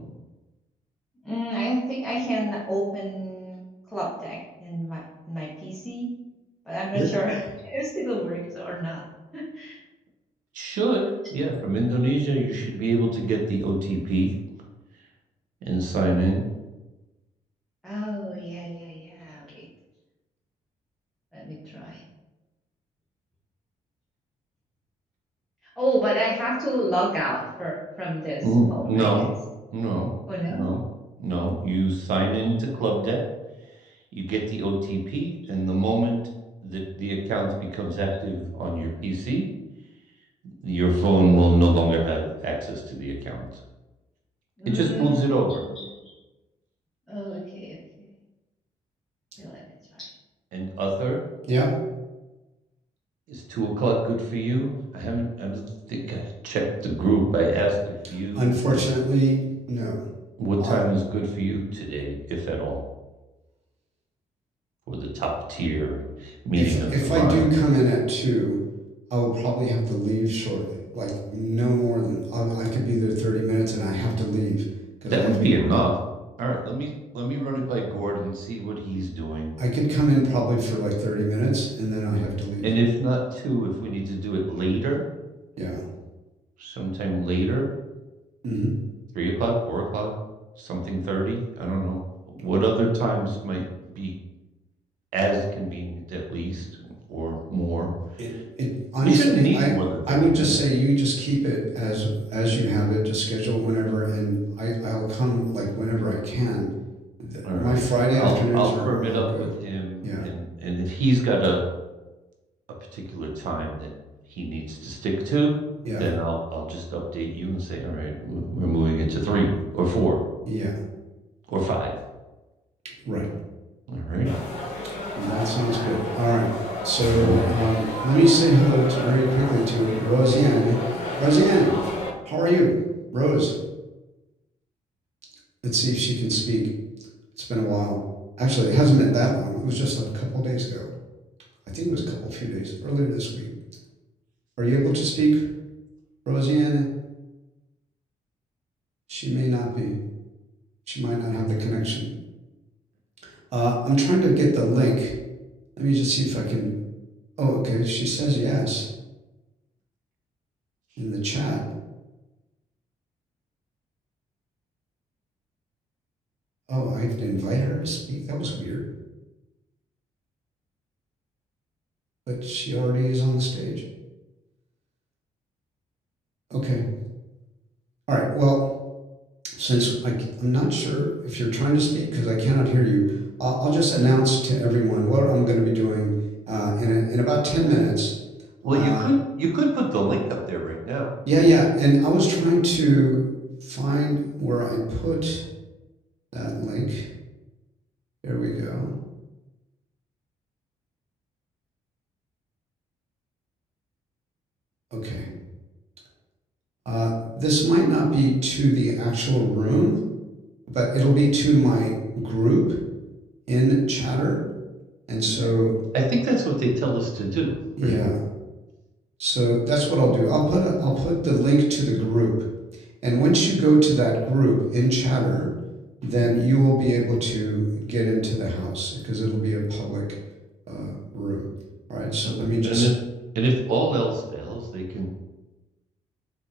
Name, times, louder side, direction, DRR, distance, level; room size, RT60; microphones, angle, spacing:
voice 1, 1.2-3.6 3.9-5.0 5.3-6.1 6.7-9.0 9.3-9.8 17.8-19.6 21.3-22.0 25.8-28.4 28.7-29.1 30.3-30.7 44.6-45.2 45.7-45.8 47.1-48.1 49.4-49.6 49.9-50.1, right 1 dB, ahead, -7 dB, 0.8 m, -29 dB
voice 2, 10.5-11.0 11.3-14.3 15.7-16.4 28.4-29.3 29.7-30.1 30.5-30.8 31.2-33.2 34.2-36.2 36.6-39.4 40.6-43.5 44.7-45.6 50.5-51.2 53.3-58.8 60.4-62.8 64.9-67.6 75.1-75.9 76.4-79.5 82.6-85.0 86.6-87.7 89.1-90.1 90.6-92.0 92.3-93.6 94.0-94.1 95.1-96.7 97.1-98.4 99.0-100.6 107.4-107.9 108.2-111.6 112.9-113.9 114.3-115.5 116.0-120.2 121.5-121.9 123.9-124.3 127.0-127.5 188.6-191.1 215.3-215.5 215.9-218.0 232.6-232.9 233.3-235.1, right 2 dB, 90° right, 1 dB, 0.6 m, -25 dB
voice 3, 58.3-59.4 59.7-60.0 60.6-60.8 66.6-68.6 69.1-74.6 75.0-75.3 79.6-82.7 85.6-85.8 88.4-88.8 98.2-98.3 98.6-99.7 100.1-106.7 107.2-109.4 110.0-110.3 115.8-116.0 120.5-120.8 123.0-123.3 125.2-126.5 126.8-130.8 131.2-131.7 132.3-132.8 133.1-133.6 135.6-136.7 137.4-138.0 138.4-140.9 141.7-143.5 144.6-145.5 146.3-146.9 149.1-149.9 150.9-152.1 153.2-155.1 155.8-156.7 157.4-158.9 161.0-161.6 166.7-168.8 172.3-173.7 176.5-176.8 178.1-178.7 179.5-186.1 186.5-188.1 188.7-189.0 191.3-193.2 193.6-195.5 196.3-197.1 198.2-199.0 204.9-205.3 206.9-210.0 210.7-212.8 213.5-214.4 215.1-215.7 217.8-218.2 219.2-222.4 222.7-225.5 226.0-230.0 230.7-231.5 231.9-232.9, right 1 dB, 55° right, -2 dB, 1.0 m, -22 dB
sound 1, 124.2-132.1, left 2 dB, 65° left, 0.8 m, -32 dB
4.1 x 2.5 x 2.6 m, 1.1 s
cardioid pair, 110°, 13 cm